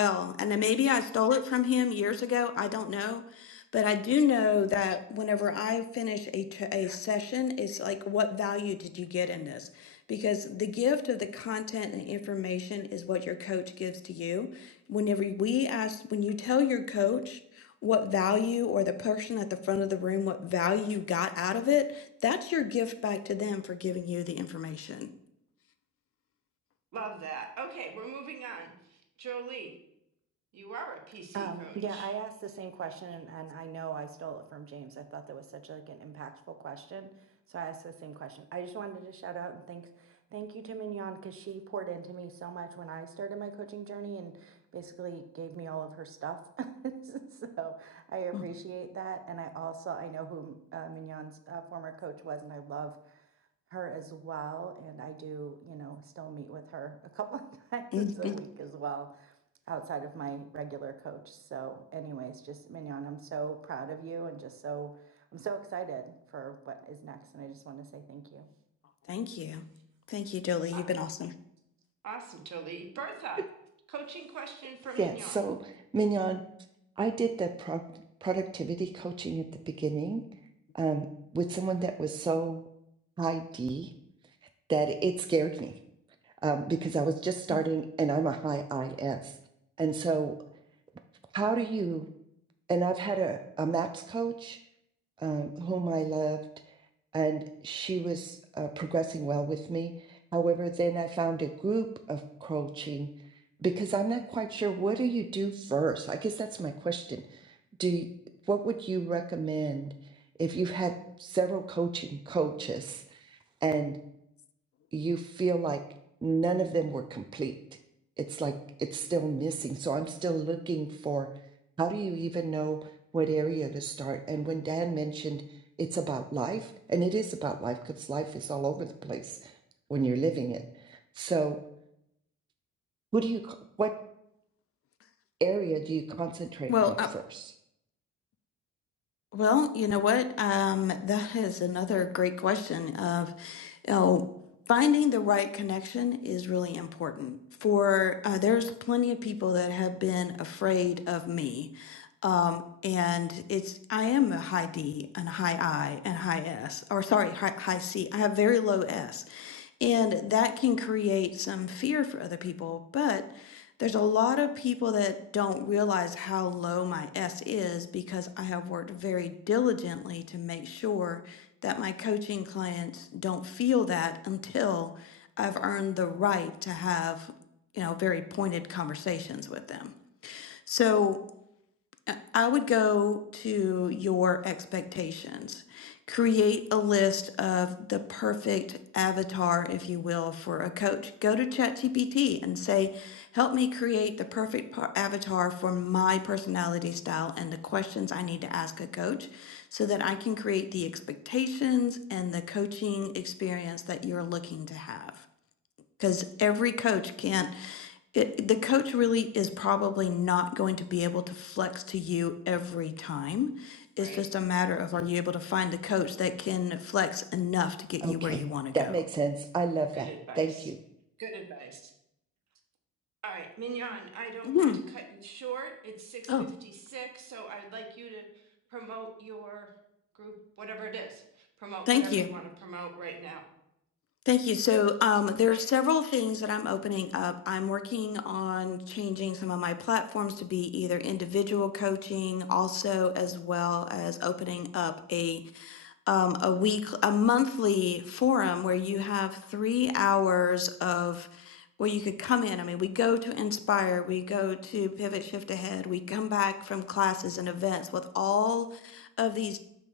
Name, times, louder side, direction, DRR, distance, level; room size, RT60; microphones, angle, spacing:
voice 1, 0.0-17.4 17.8-25.1 48.3-48.4 57.9-58.4 69.1-69.6 70.1-71.3 87.5-87.6 136.7-137.1 139.3-144.3 144.7-177.3 177.7-179.9 180.2-181.2 182.1-205.2 206.0-218.9 224.4-224.8 226.3-226.5 231.9-232.3 234.3-259.6, left 8 dB, 50° left, 12 dB, 0.5 m, -29 dB
voice 2, 26.9-29.7 30.5-32.1 70.7-70.8 72.0-73.4 73.9-75.4 214.0-214.2 219.9-220.7 221.2-221.9 223.2-229.7 230.1-233.4 235.5-235.6, right 5 dB, 65° right, 4 dB, 1.2 m, -41 dB
voice 3, 31.3-37.1 37.5-53.2 53.7-59.3 59.7-68.5, right 7 dB, 45° right, 10 dB, 0.7 m, -40 dB
voice 4, 75.0-76.4 77.0-77.8 78.2-80.2 80.7-81.1 81.3-82.6 83.2-83.9 84.7-85.7 86.4-89.3 89.8-90.3 91.3-92.1 92.7-94.6 95.2-96.4 96.7-96.8 97.1-103.1 103.6-108.1 108.5-109.9 110.4-110.9 111.2-114.0 114.9-115.8 116.2-117.5 118.2-118.5 118.8-121.3 121.8-125.4 125.8-129.5 129.9-131.6 133.1-133.9 135.4-137.5 218.0-218.5 218.7-220.1 220.4-220.8, right 4 dB, 15° right, 8 dB, 0.4 m, -31 dB
5.9 x 3.5 x 5.9 m, 0.76 s
cardioid pair, 90°, 30 cm